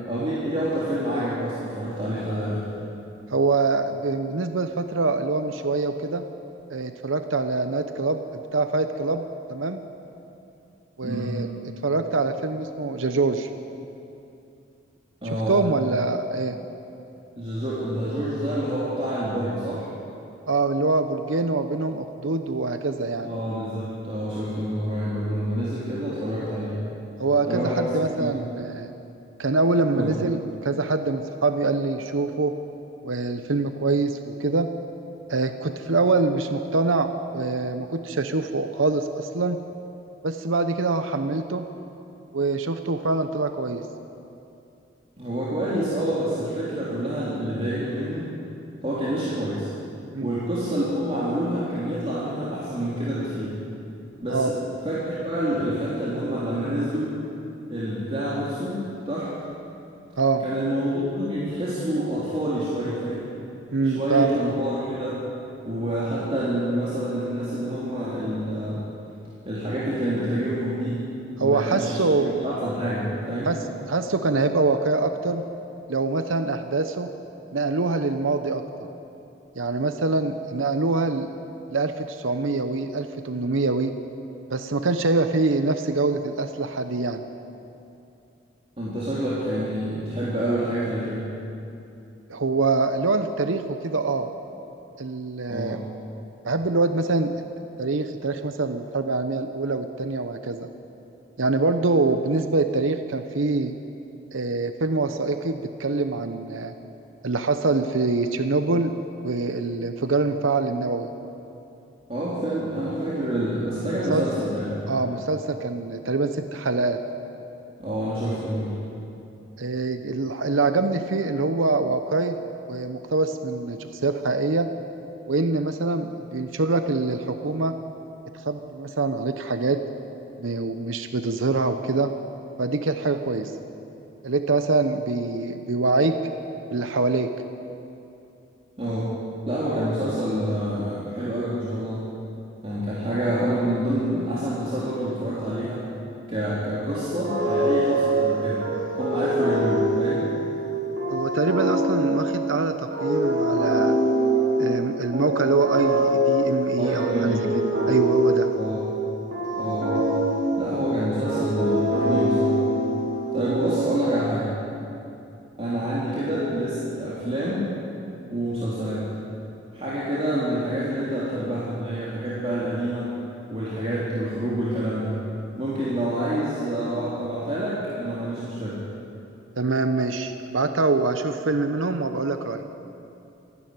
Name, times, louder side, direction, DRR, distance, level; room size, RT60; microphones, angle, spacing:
voice 1, 0.1-2.7 11.0-11.3 15.2-15.6 17.3-19.9 23.2-26.8 27.5-27.8 28.2-28.3 29.9-30.1 45.2-48.3 48.8-49.7 50.2-53.6 54.2-54.6 54.9-57.1 57.7-58.8 59.1-59.3 60.4-63.2 63.8-65.2 65.7-68.8 69.5-71.0 71.4-73.5 88.8-91.3 95.5-95.8 112.1-114.9 117.8-118.7 138.8-139.1 139.5-142.0 142.6-145.8 146.3-148.6 148.9-150.3 156.8-157.5 158.6-158.8 159.6-159.9 160.6-162.6 163.3-164.5 165.6-167.6 168.3-169.1 169.7-173.1 173.5-175.2 175.6-178.8, equal, 30° right, -8 dB, 3.6 m, -27 dB
voice 2, 3.3-6.2 6.7-9.8 11.0-11.5 11.8-13.5 15.5-16.6 20.5-23.3 27.2-28.9 29.4-32.5 33.0-34.7 35.3-39.6 40.2-41.6 42.3-43.8 50.1-50.4 54.3-54.5 60.2-60.4 63.7-64.3 71.4-72.4 73.5-73.6 73.9-75.4 75.9-77.1 77.5-78.9 79.6-81.3 81.7-83.9 84.5-87.3 92.3-94.3 95.0-95.8 96.4-97.3 97.8-100.7 101.4-103.7 104.3-106.7 107.2-108.9 109.2-111.1 113.9-114.2 114.9-117.0 119.6-122.4 122.7-124.7 125.3-127.7 128.4-129.8 130.4-132.1 132.6-133.5 134.2-136.2 136.7-137.3 151.1-154.0 154.6-158.5 179.6-182.7, right 3 dB, 85° right, 8 dB, 0.9 m, -24 dB
sound 1, 147.2-164.4, right 1 dB, 55° right, 4.7 m, -24 dB
27.5 x 11.5 x 9.5 m, 2.7 s
head